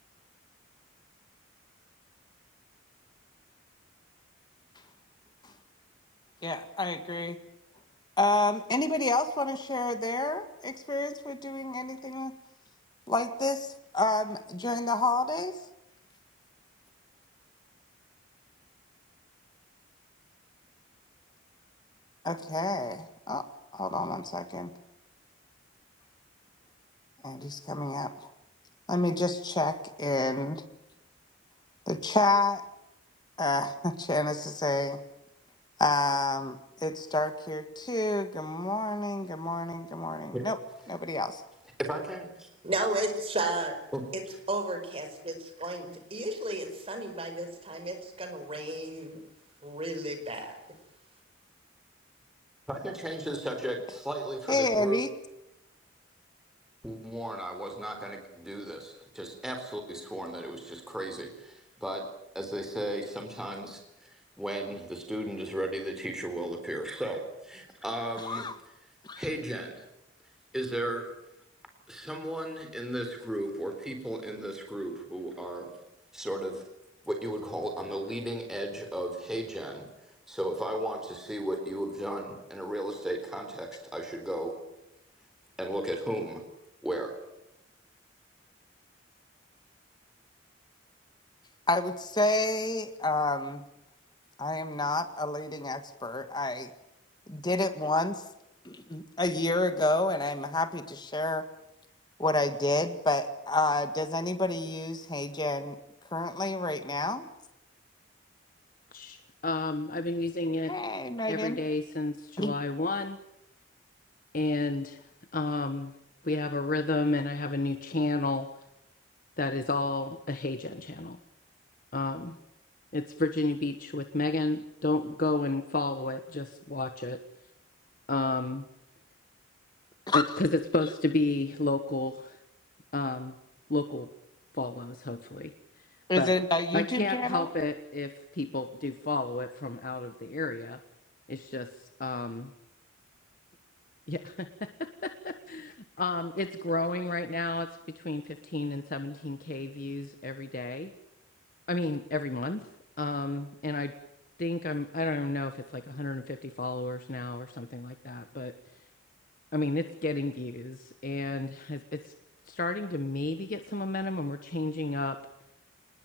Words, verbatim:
Yeah, I agree. Um, anybody else want to share their experience with doing anything like this um, during the holidays? Okay. Oh, hold on one second. Andy's coming up. Let me just check in the chat. Uh, Janice is saying, um, it's dark here too. Good morning, good morning, good morning. Yeah. Nope, nobody else. If I can. No, it's uh, it's overcast. It's going to, usually it's sunny by this time. It's going to rain really bad. If I can change the subject slightly for hey, the group. Andy. Warn, I was not going to do this. Just absolutely sworn that it was just crazy. But as they say, sometimes when the student is ready, the teacher will appear. So, um, hey Jen, is there someone in this group or people in this group who are sort of what you would call on the leading edge of Hey Jen? So if I want to see what you have done in a real estate context, I should go and look at whom, where? I would say um, I am not a leading expert. I did it once a year ago, and I'm happy to share what I did. But uh, does anybody use Hey Jen currently right now? Um, I've been using it hey, every day since July first, and um, we have a rhythm, and I have a new channel that is all a Hey Jen channel. Um, it's Virginia Beach with Megan. Don't go and follow it, just watch it. Um, because it's supposed to be local, um, local follows, hopefully. Is but it a YouTube I can't channel? help it if people do follow it from out of the area. It's just, um, yeah. um, it's growing right now. It's between fifteen and seventeen K views every day. I mean, every month. Um, and I think I'm, I don't even know if it's like one hundred fifty followers now or something like that. But, I mean, it's getting views. And it's starting to maybe get some momentum, and we're changing up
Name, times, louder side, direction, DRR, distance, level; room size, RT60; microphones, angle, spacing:
voice 1, 6.4-7.4 8.2-12.4 13.1-15.6 22.2-23.5 23.7-24.7 27.2-28.1 28.9-30.6 31.9-32.7 33.4-35.0 35.8-40.6 40.9-41.4 54.5-55.1 68.2-68.5 69.0-69.2 91.7-93.6 94.4-96.7 97.3-98.2 98.7-101.5 102.2-105.8 106.1-107.2 110.7-111.6 112.4-112.5 130.1-130.3 136.1-137.5, left 2 dB, 20° left, 10 dB, 1.9 m, -29 dB
voice 2, 41.8-42.5 43.9-44.0 52.7-55.0 56.8-62.1 62.3-68.5 69.2-69.9 70.5-71.1 71.9-75.7 76.1-76.6 77.0-79.9 80.3-84.6 85.6-86.4 86.8-87.1, right 1 dB, 5° right, 4 dB, 4.0 m, -35 dB
voice 3, 42.6-43.8 44.1-44.2 44.5-49.2 49.6-50.6, right 1 dB, 30° right, 7 dB, 5.4 m, -33 dB
voice 4, 108.9-110.7 111.3-113.2 114.3-115.0 115.3-115.9 116.2-118.5 119.4-121.2 121.9-122.4 122.9-127.2 128.1-128.7 130.1-132.4 132.9-133.4 133.7-134.1 134.5-135.9 136.2-136.5 136.7-140.8 141.3-142.5 144.1-144.2 144.6-144.9 145.5-145.6 146.0-147.7 147.9-150.9 151.7-152.6 153.0-153.9 154.4-158.5 159.5-162.1 162.5-165.2, left 2 dB, 45° left, 9 dB, 1.2 m, -31 dB
26.5 x 20.5 x 9.2 m, 0.85 s
head